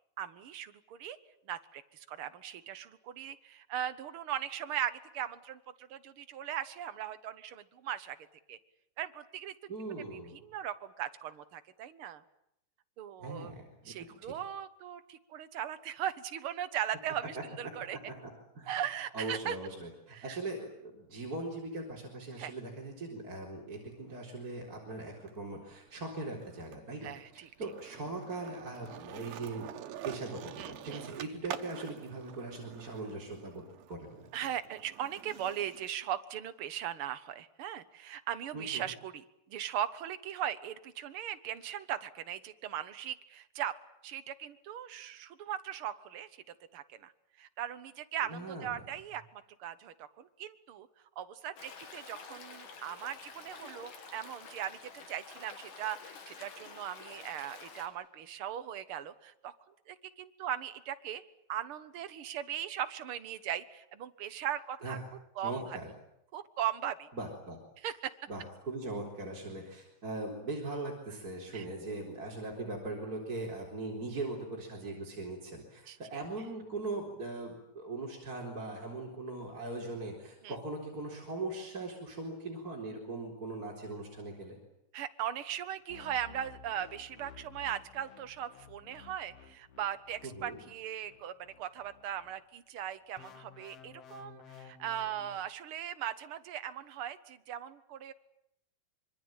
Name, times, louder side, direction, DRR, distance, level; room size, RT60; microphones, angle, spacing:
voice 1, 0.2-1.2 1.5-8.2 8.5-8.6 9.0-9.5 9.9-12.2 13.0-13.5 13.8-18.0 18.7-19.6 20.1-20.4 22.4-22.5 27.0-27.5 30.6-31.0 34.3-43.7 44.0-46.3 46.7-47.1 47.4-50.9 51.2-59.5 59.9-61.2 61.5-65.0 65.4-65.6 66.3-67.1 67.8-68.1 71.5-71.6 75.9-76.2 80.4-80.5 84.9-98.1, right 10 dB, 60° right, 11 dB, 1.5 m, -39 dB
voice 2, 9.7-10.4 13.2-13.9 14.2-14.3 17.9-18.1 18.5-18.8 19.1-29.7 30.0-33.6 33.9-34.3 38.5-38.9 48.2-48.9 64.8-65.0 65.4-65.9 67.1-67.6 68.3-84.6 90.4-90.6, right 2 dB, 25° right, -2 dB, 4.2 m, -40 dB
Skateboard, 23.7-25.3 25.6-35.9, right 11 dB, 90° right, 2.9 m, -47 dB
Stream, 51.6-57.9, left 5 dB, 70° left, 4.3 m, -49 dB
sound 1, 85.9-92.4 93.2-95.5, left 7 dB, 55° left, 2.3 m, -54 dB
25.5 x 23.5 x 8.9 m, 0.80 s
omnidirectional pair, 3.9 m